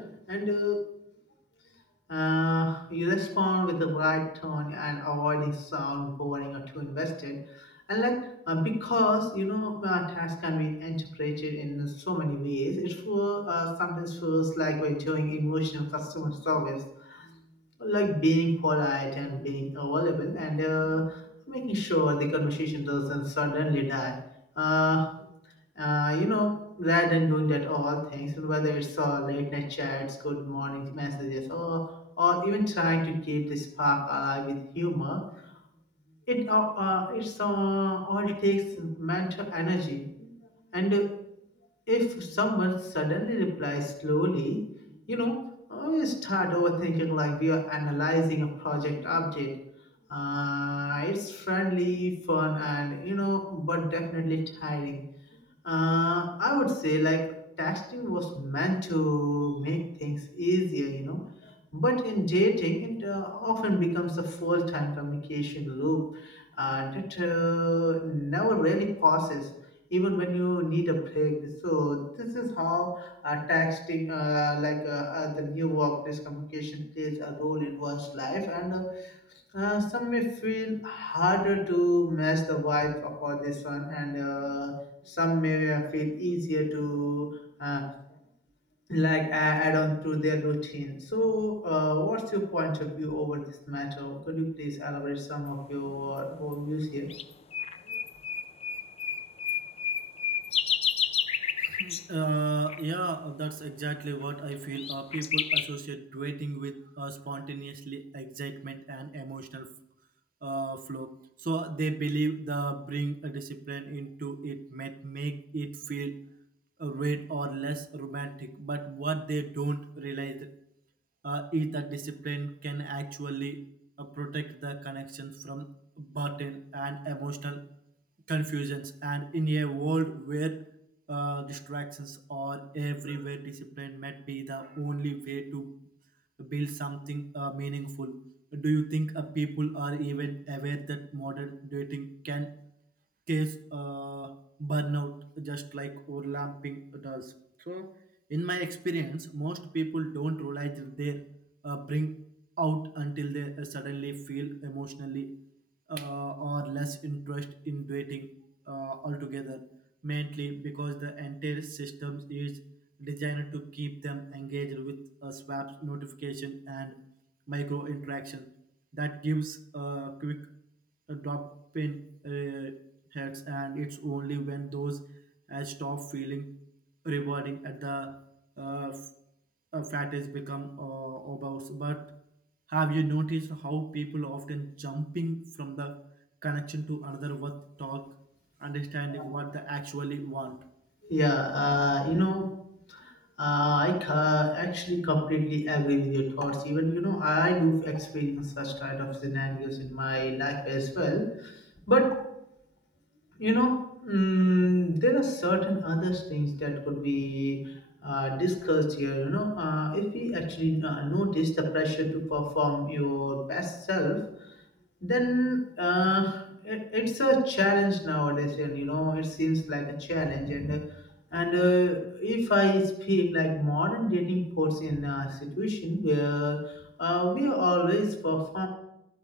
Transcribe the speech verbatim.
and uh, uh, you respond with the right tone and avoiding sound boring or too invested. And like uh, because you know uh, task can be interpreted in so many ways, it for uh, sometimes feels like we're doing emotional customer service, like being polite and being available and uh, making sure the conversation doesn't suddenly die. Uh, uh, you know, rather than doing that all things, whether it's uh, late night chats, good morning messages, or or even trying to keep the spark alive with humor, it uh, uh, it's uh, all it takes mental energy. And uh, if someone suddenly replies slowly, you know, we start overthinking like we are analyzing a project update. Uh, it's friendly, fun, and you know, but definitely tiring. Uh, I would say like texting was meant to make things easier, you know, but in dating, it uh, often becomes a full-time communication loop uh, that uh, never really pauses, even when you need a break. So this is how uh, texting, uh, like uh, uh, the new workplace communication, plays a role in one's life, and uh, uh, some may feel harder to match the vibe for this one, and uh, some may uh, feel easier to uh, like a- add on to their routine. So, uh, what's your point of view over this matter? Could you please elaborate some of your own views here? Uh, yeah, that's exactly what I feel. Uh, people associate dating with uh, spontaneously excitement and emotional f- uh, flow. So they believe the bring a discipline into it might make it feel uh, weird or less romantic. But what they don't realize uh, is that discipline can actually uh, protect the connections from burden and emotional confusions. And in a world where uh, distractions are everywhere, discipline might be the only way to build something uh, meaningful. Do you think uh, people are even aware that modern dating can case uh, burnout just like overlapping does? So, in my experience, most people don't realize that they uh, bring out until they uh, suddenly feel emotionally uh, or less interest in dating uh, altogether, mainly because the entire system is designed to keep them engaged with uh, swaps, notification, and micro interaction that gives a quick uh, drop in uh, heads, and it's only when those uh, stop feeling rewarding at the uh, f- uh, fat is become uh, obvious. But have you noticed how people often jumping from the connection to another with talk, understanding what they actually want? Yeah, uh, you know, Uh, I ca- actually completely agree with your thoughts. Even you know, I do experience such kind of scenarios in my life as well. But you know, mm, there are certain other things that could be uh, discussed here. You know, uh, if we actually uh, notice the pressure to perform your best self, then uh, it, it's a challenge nowadays, and you know it seems like a challenge. And uh, and uh, if I speak like modern dating puts in a situation where uh, we are always perform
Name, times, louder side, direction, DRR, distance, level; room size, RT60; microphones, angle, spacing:
voice 1, 0.3-0.8 2.1-8.1 8.5-16.8 17.1-17.3 17.8-24.1 24.6-25.1 25.8-26.5 26.8-31.8 32.2-35.2 36.3-40.3 40.7-41.1 41.9-44.6 45.1-45.3 45.7-49.5 50.1-55.0 55.6-57.2 57.6-69.5 69.9-71.3 71.6-79.1 79.5-84.7 85.1-87.3 87.6-87.8 88.9-97.1 189.1-189.3 191.0-192.4 192.9-193.1 193.4-201.5 201.9-202.1 203.4-203.7 204.0-214.2 215.0-220.8 221.3-228.7, left 1 dB, 65° left, 2 dB, 2.5 m, -28 dB
sound 1, 96.5-96.6 97.1-97.2 97.5-102.1 102.7-102.8 104.2-104.3 104.8-105.7, left 8 dB, 30° left, 0.4 m, -30 dB
voice 2, 101.6-109.7 110.4-116.2 116.8-120.5 121.2-123.6 124.0-125.7 126.0-127.6 128.3-130.6 131.1-135.7 136.4-138.2 138.5-142.5 143.3-144.3 144.6-147.3 147.7-147.9 148.3-151.2 151.6-152.2 152.6-155.3 155.9-158.3 158.7-159.6 160.0-162.6 163.0-166.9 167.5-168.5 168.9-170.4 171.1-172.8 173.1-175.0 175.5-176.5 177.0-178.2 178.6-179.1 179.7-182.1 182.7-186.0 186.4-188.1 188.6-190.6, right 3 dB, 50° right, 11 dB, 0.7 m, -34 dB
13.0 x 11.0 x 3.6 m, 0.80 s
head